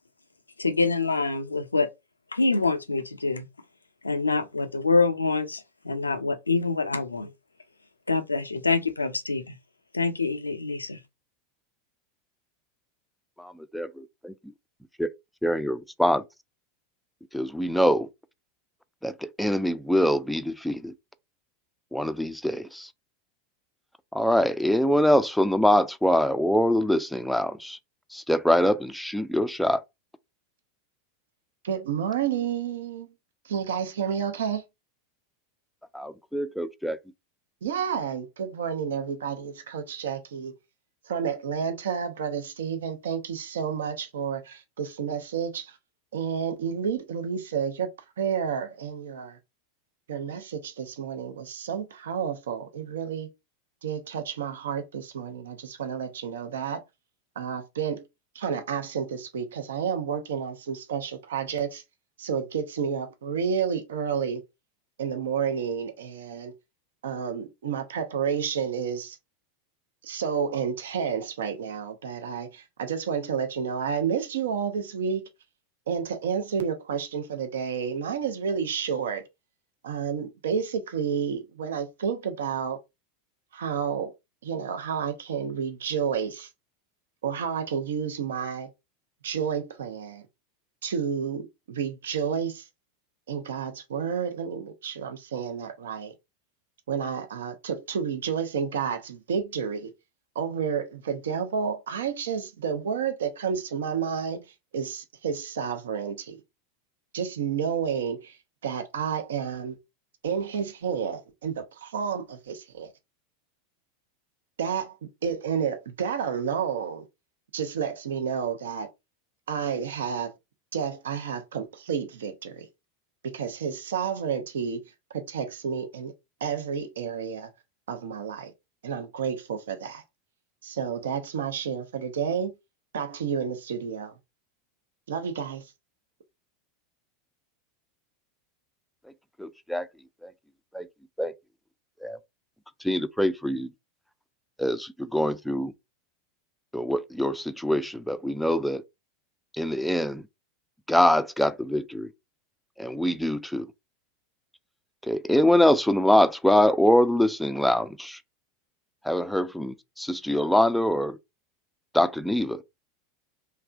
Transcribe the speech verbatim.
to get in line with what he wants me to do, and not what the world wants, and not what even what I want. God bless you. Thank you, Brother Stephen. Thank you, Lisa. Mama Deborah, thank you for sharing your response, because we know that the enemy will be defeated one of these days. All right, anyone else from the Mod Squad or the Listening Lounge? Step right up and shoot your shot. Good morning. Can you guys hear me okay? Loud and clear, Coach Jackie. Yeah, good morning, everybody. It's Coach Jackie from Atlanta. Brother Stephen, thank you so much for this message. And Elite Elisa, your prayer and your your message this morning was so powerful. It really did touch my heart this morning. I just want to let you know that. Uh, I've been kind of absent this week because I am working on some special projects. So it gets me up really early in the morning. And um, my preparation is so intense right now. But I, I just wanted to let you know I missed you all this week. And to answer your question for the day, mine is really short. Um, basically, when I think about how, you know, how I can rejoice or how I can use my joy plan to rejoice in God's word, let me make sure I'm saying that right. When I, uh, to, to rejoice in God's victory over the devil, I just, the word that comes to my mind is his sovereignty. Just knowing that I am in his hand, in the palm of his hand. That it, and it, that alone just lets me know that I have def, I have complete victory, because his sovereignty protects me in every area of my life, and I'm grateful for that. So that's my share for today. Back to you in the studio. Love you guys. Thank you, Coach Jackie. Thank you, thank you, thank you. And we'll continue to pray for you as you're going through your, what, your situation. But we know that in the end, God's got the victory, and we do too. Okay, anyone else from the Mod Squad or the Listening Lounge? Haven't heard from Sister Yolanda or Doctor Neva.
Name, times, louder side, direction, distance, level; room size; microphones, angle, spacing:
voice 1, 0.6-1.9 2.3-3.5 4.0-7.3 8.1-9.6 9.9-11.0, left 3 dB, 85° left, 0.4 m, -26 dB
voice 2, 13.4-14.3 15.0-15.1 15.4-16.2 17.3-18.1 19.0-20.9 21.9-22.9 24.1-27.8 28.1-29.8 35.9-37.0 139.4-139.9 140.2-140.3 140.7-140.9 141.2-141.3 142.0-142.2 142.8-143.7 144.6-145.7 146.7-148.8 149.6-150.2 150.9-152.1 152.8-153.7 155.1-158.2 159.0-161.2 161.9-162.6, left 1 dB, ahead, 0.4 m, -24 dB
voice 3, 31.6-33.1 33.4-34.6 37.6-40.5 41.1-45.8 46.1-47.9 48.2-49.4 50.1-53.3 53.8-56.8 57.4-58.0 58.3-61.8 62.2-64.4 65.0-66.5 67.0-69.2 70.0-75.3 75.9-79.2 79.8-82.8 83.5-84.1 84.4-86.5 87.2-88.7 89.2-90.2 90.8-92.7 93.3-96.1 96.9-99.9 100.3-104.4 104.7-106.4 107.1-109.8 110.2-112.9 114.6-115.0 115.2-117.0 117.5-118.9 119.5-120.3 120.7-122.7 123.2-124.8 125.1-126.1 126.4-127.5 127.9-128.5 128.8-130.0 130.6-132.5 132.9-134.1 135.1-135.7, right 7 dB, 70° right, 0.6 m, -30 dB
3.2 x 2.8 x 2.4 m
figure-of-eight pair, 85°, 0 cm